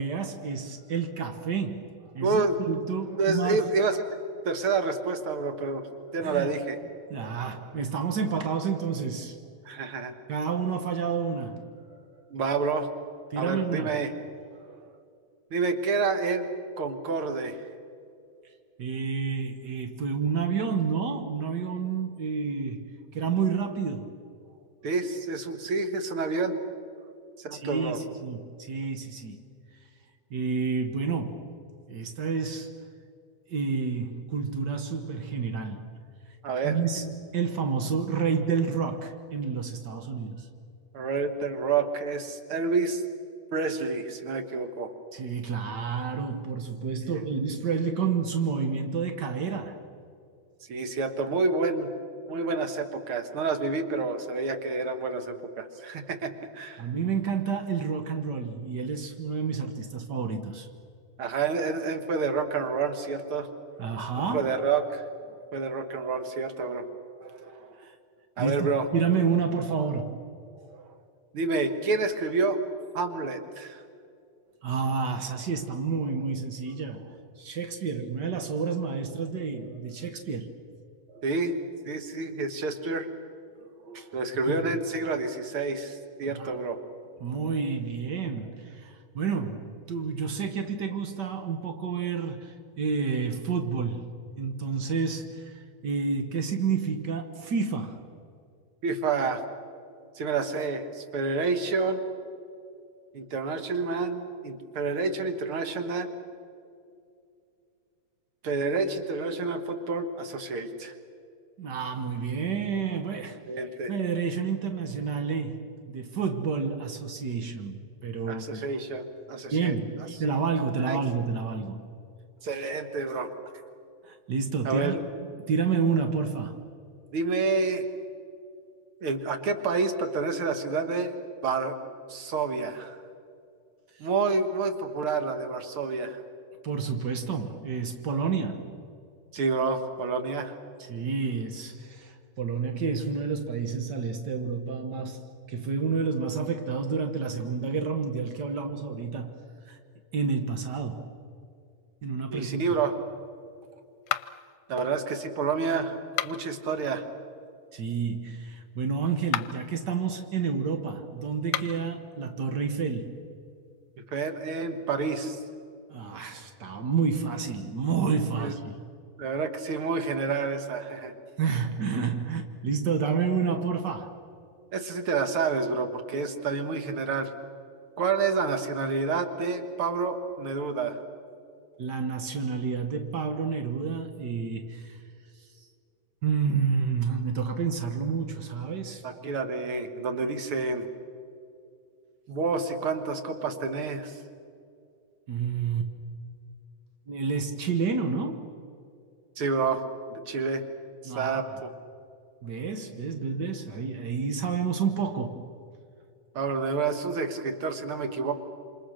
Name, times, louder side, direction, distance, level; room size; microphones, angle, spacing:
voice 1, 0.0-3.7 6.2-6.5 7.1-9.4 10.3-11.8 13.3-13.9 14.5-14.9 18.8-24.2 27.0-27.1 27.5-29.4 30.3-31.6 31.9-32.8 33.5-35.9 36.6-40.5 45.1-49.8 56.8-60.7 63.8-64.5 67.2-68.0 68.4-70.2 70.7-71.0 74.6-80.5 81.1-81.2 83.6-84.6 86.3-86.6 87.2-98.0 111.6-113.4 113.9-118.6 119.5-121.9 124.0-126.6 133.9-134.1 136.6-138.8 140.8-149.3 149.6-149.8 150.1-151.2 152.0-152.7 157.7-163.1 165.9-168.7 171.4-174.2 181.8-185.0 185.6-185.7 186.2-189.0 195.3-195.9 197.1-198.6 201.0-201.5 202.4-205.5, right 5 dB, 80° right, 0.9 m, -30 dB
voice 2, 2.2-2.6 3.2-4.0 4.4-5.8 6.1-6.8 9.7-10.1 12.3-12.9 13.4-14.1 15.5-16.5 16.8-17.6 24.8-26.5 27.4-28.0 36.4-36.8 40.9-43.0 43.5-44.9 50.7-51.9 52.3-56.9 61.2-63.5 64.3-65.0 65.5-66.8 68.4-68.9 71.3-72.6 72.9-73.8 81.2-81.5 81.9-83.1 84.1-86.8 98.8-99.4 100.2-102.0 103.1-106.1 108.4-110.9 113.5-113.9 118.3-119.8 120.8-121.0 122.4-123.3 124.6-125.0 127.1-127.9 129.0-131.2 131.4-131.7 132.1-133.0 134.0-136.2 139.3-140.6 152.3-152.9 154.7-156.0 156.2-157.0 164.1-165.4 168.4-168.6 169.2-171.1 174.7-177.3 178.0-181.0 189.0-190.9 192.3-194.2 199.4-199.8 200.1-200.6 201.0-201.7 206.3-208.3, right 4 dB, 50° right, 2.0 m, -28 dB
sound 1, 154.1-154.6 156.0-156.6 159.2-159.7 161.4-161.9, left 13 dB, 70° left, 2.0 m, -32 dB
28.0 x 27.0 x 6.5 m
omnidirectional pair, 4.2 m